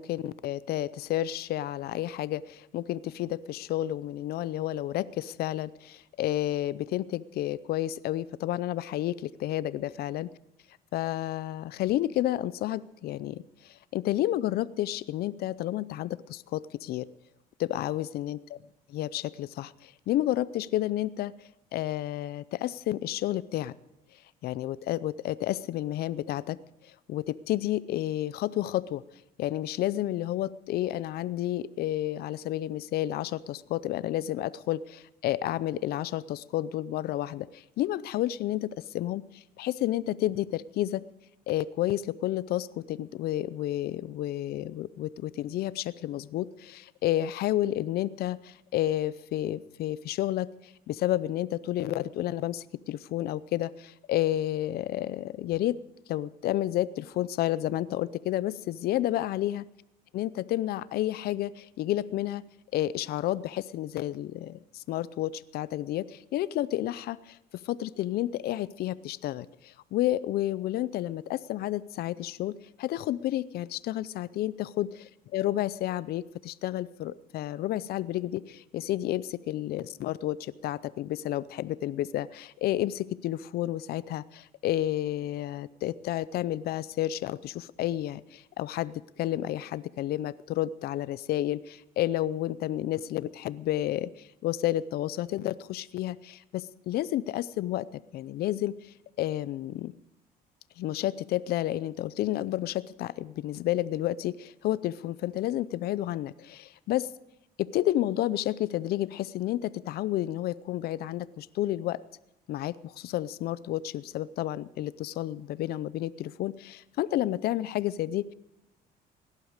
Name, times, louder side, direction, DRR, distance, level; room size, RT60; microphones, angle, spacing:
voice 1, 0.0-10.3 10.9-17.1 17.6-18.4 18.9-21.3 21.7-23.7 24.4-26.6 26.8-29.0 29.4-41.0 41.5-55.8 56.1-59.6 60.1-62.4 62.7-67.4 67.6-99.9 100.8-107.1 107.6-112.0 112.5-118.3, left 14 dB, 65° left, 18 dB, 0.5 m, -31 dB
17.0 x 11.5 x 6.5 m, 0.87 s
cardioid pair, 110°, 17 cm